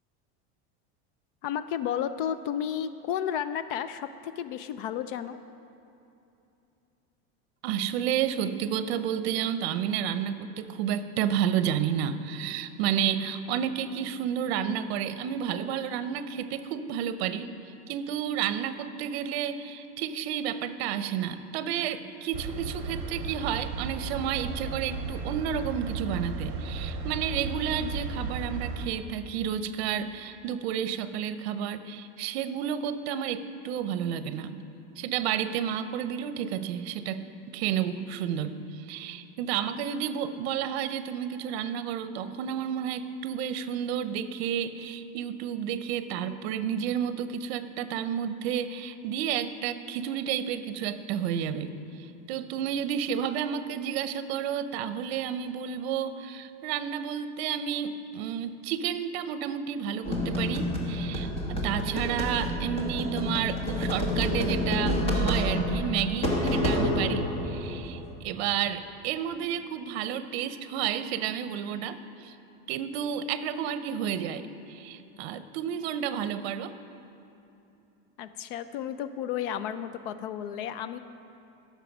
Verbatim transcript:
আমাকে বলো তো, তুমি কোন রান্নাটা সব থেকে বেশি ভালো জানো? আসলে সত্যি কথা বলতে জানো তো, আমি না রান্না করতে খুব একটা ভালো জানি না। মানে অনেকে কি সুন্দর রান্না করে, আমি ভালো ভালো রান্না খেতে খুব ভালো পারি, কিন্তু রান্না করতে গেলে ঠিক সেই ব্যাপারটা আসে না। তবে কিছু কিছু ক্ষেত্রে কি হয়, অনেক সময় ইচ্ছে করে একটু অন্যরকম কিছু বানাতে। মানে রেগুলার যে খাবার আমরা খেয়ে থাকি, রোজকার দুপুরের সকালের খাবার, সেগুলো করতে আমার একটুও ভালো লাগে না। সেটা বাড়িতে মা করে দিলেও ঠিক আছে, সেটা খেয়ে নেবো খুব সুন্দর। কিন্তু আমাকে যদি ব- বলা হয় যে তুমি কিছু রান্না করো, তখন আমার মনে হয় একটু বেশ সুন্দর দেখে, ইউটিউব দেখে, তারপরে নিজের মতো কিছু একটা তার মধ্যে দিয়ে একটা খিচুড়ি টাইপের কিছু একটা হয়ে যাবে। তো তুমি যদি সেভাবে আমাকে জিজ্ঞাসা করো, তাহলে আমি বলবো রান্না বলতে আমি চিকেনটা মোটামুটি ভালো করতে পারি। তাছাড়া এমনি তোমার খুব শর্টকাটে যেটা হয় আর কি, ম্যাগি, সেটা আমি পারি। এবার এর মধ্যে যে খুব ভালো টেস্ট হয় সেটা আমি বলবো না, কিন্তু একরকম আর কি হয়ে যায়। আহ, তুমি কোনটা ভালো পারো? আচ্ছা, তুমি তো পুরোই আমার মতো কথা বললে। আমি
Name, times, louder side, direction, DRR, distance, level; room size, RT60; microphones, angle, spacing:
voice 1, 1.4-5.4 78.2-81.0, left 9 dB, 55° left, 12 dB, 0.4 m, -32 dB
voice 2, 7.6-17.5 17.9-34.6 35.0-37.2 37.5-51.7 52.0-72.4 72.7-76.7, right 9 dB, 70° right, 12 dB, 0.7 m, -31 dB
sound 1, 22.3-28.9, right 4 dB, 45° right, 0.9 m, -35 dB
sound 2, 60.0-68.1, left 1 dB, 15° left, 1.0 m, -28 dB
14.0 x 5.8 x 5.9 m, 2.8 s
cardioid pair, 175°, 32 cm